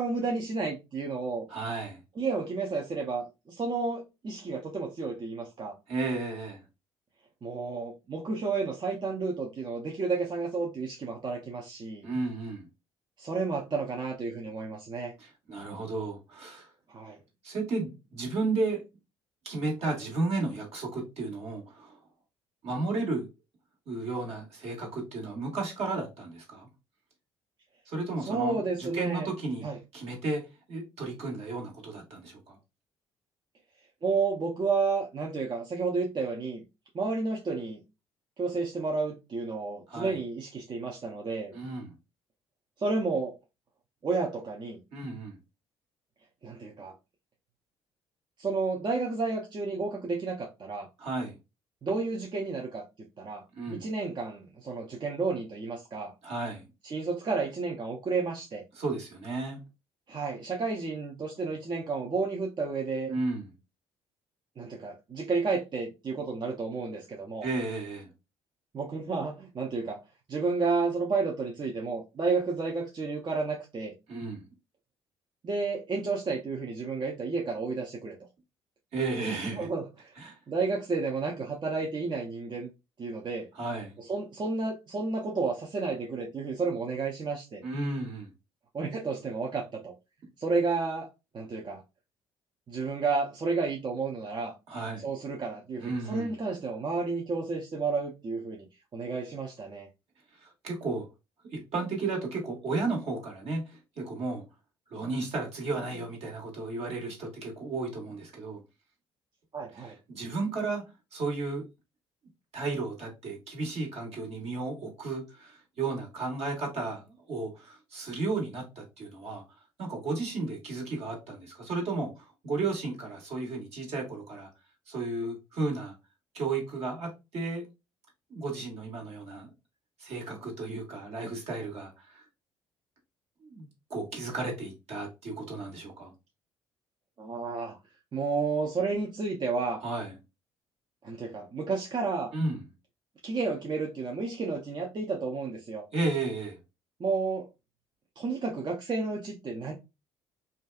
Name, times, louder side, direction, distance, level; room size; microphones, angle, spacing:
voice 1, 0.0-1.5 2.2-5.7 7.4-12.1 13.2-15.1 16.9-17.2 28.3-29.3 29.6-29.8 34.0-36.6 36.9-37.8 38.4-41.5 42.8-43.3 44.0-44.8 46.4-46.9 48.4-50.9 51.8-52.8 53.2-53.4 53.7-56.1 56.8-58.6 60.1-63.1 64.6-67.5 68.7-70.0 70.3-73.9 75.4-78.2 79.6-80.1 80.5-82.7 83.0-83.5 84.0-87.6 88.7-89.9 90.4-91.1 91.3-91.8 92.7-94.5 95.0-98.7 98.9-99.9 109.5-110.0 137.2-137.8 138.1-139.8 141.0-142.3 143.2-145.8 147.0-147.5 148.2-149.7, right 4 dB, 35° right, 0.6 m, -31 dB
voice 2, 1.5-2.0 5.9-6.6 12.0-12.7 15.2-16.7 17.4-18.8 19.4-22.0 22.6-23.3 23.9-26.7 27.9-29.7 29.9-30.4 30.7-32.6 39.9-40.2 41.5-41.9 44.9-45.4 51.0-51.4 53.5-53.9 56.2-56.7 58.7-59.6 63.1-63.5 67.4-68.1 74.1-74.5 78.9-79.7 80.2-80.4 83.5-84.0 87.6-88.3 94.7-95.1 95.8-96.3 100.4-101.1 101.5-104.4 104.9-108.6 109.8-110.8 111.1-111.6 112.5-119.4 119.8-124.5 124.9-125.9 126.3-127.7 128.3-129.5 130.0-132.2 133.4-136.1 139.8-140.1 142.3-142.6 145.9-146.6, right 3 dB, 60° right, 1.3 m, -33 dB
2.6 x 2.3 x 2.3 m
hypercardioid pair, 55°, 12 cm